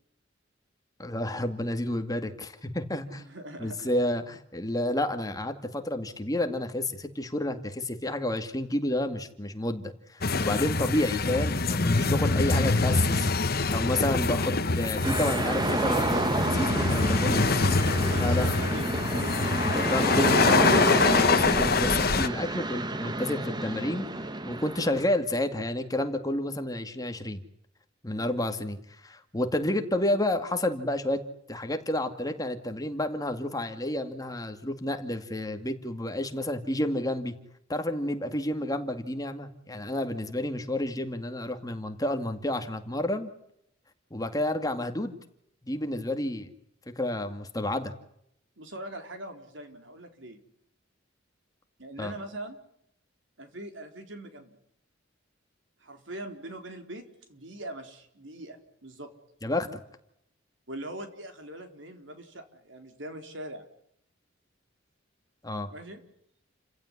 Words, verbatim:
ربنا يزيده ويبارك. بس آه، لا لا، انا قعدت فتره مش كبيره ان انا اخس، ست شهور انك تخس فيه حاجه و20 كيلو، ده مش مش مده. وبعدين طبيعي فاهم، مش باخد اي حاجه تخسس، او مثلا باخد آه، في طبعا انت عارف في طبعا تخسيس والكلام ده كله. لا لا، باخد في الاكل، كنت ملتزم في التمرين، وكنت شغال ساعتها، يعني الكلام ده كله مثلا من ألفين وعشرين، من اربع سنين. والتدريج الطبيعي بقى حصل بقى شويه حاجات كده عطلتني عن التمرين بقى، منها ظروف عائليه، منها ظروف نقل في بيت، ومبقاش مثلا في جيم جنبي. تعرف ان يبقى في جيم جنبك دي نعمه، يعني انا بالنسبه لي مشوار الجيم ان انا اروح من منطقه لمنطقه عشان اتمرن، وبعد كده ارجع مهدود، دي بالنسبه لي فكره مستبعده. بص هقول لك على حاجه، هو مش دايما، هقول لك ليه. يعني انا اه. مثلا، انا في انا في جيم جنبي، حرفيا بينه وبين البيت دقيقه مشي، دقيقه بالظبط. يا بختك. واللي هو دقيقه، خلي بالك منين، من باب الشقه، يعني مش دايما الشارع. اه. ماشي.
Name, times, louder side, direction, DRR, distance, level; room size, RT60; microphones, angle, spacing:
voice 1, 1.0-3.2 3.6-13.3 13.7-17.4 18.2-18.5 19.7-24.1 24.4-27.4 28.0-28.8 29.0-31.2 31.5-37.3 37.7-43.3 44.1-45.2 45.6-46.5 47.0-47.9 52.0-52.1 59.4-59.8 65.4-65.7, left 1 dB, 20° left, 7 dB, 2.3 m, -30 dB
voice 2, 3.1-3.9 17.3-17.6 18.0-19.4 28.1-28.4 38.2-38.4 48.6-50.4 51.8-52.6 53.4-54.6 55.8-59.1 60.7-63.6 65.7-66.0, right 1 dB, 70° right, 6 dB, 4.3 m, -42 dB
sound 1, 10.2-22.3, left 3 dB, 50° left, 1.2 m, -25 dB
sound 2, 15.0-25.0, right 1 dB, 20° right, 1.3 m, -29 dB
30.0 x 16.0 x 9.8 m, 0.74 s
head